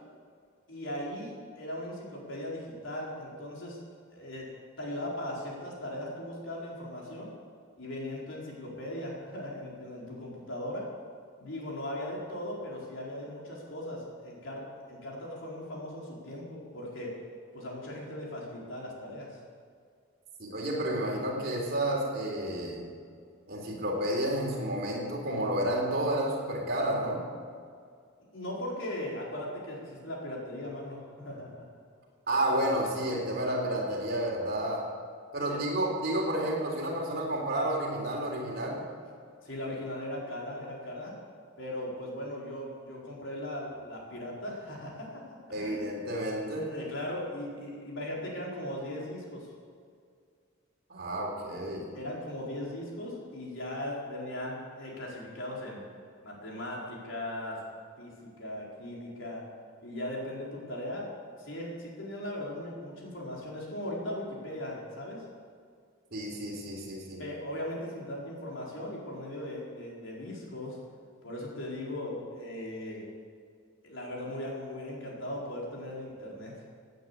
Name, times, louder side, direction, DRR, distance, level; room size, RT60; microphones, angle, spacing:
voice 1, 0.7-3.8 4.1-4.5 4.8-7.3 7.8-10.8 11.4-17.1 17.5-19.4 28.2-31.6 35.5-35.6 39.4-41.1 41.6-45.1 45.5-45.9 46.5-49.5 51.9-55.8 56.2-57.6 58.0-59.4 59.8-61.1 61.3-65.2 67.2-70.8 71.2-73.1 73.8-76.6, left 1 dB, 65° left, -3 dB, 4.5 m, -38 dB
voice 2, 20.4-22.9 23.5-27.2 32.3-34.9 35.3-38.8 45.5-46.7 50.9-52.0 66.1-67.2, right 1 dB, 50° right, -1 dB, 3.6 m, -31 dB
17.0 x 9.2 x 8.1 m, 2.2 s
head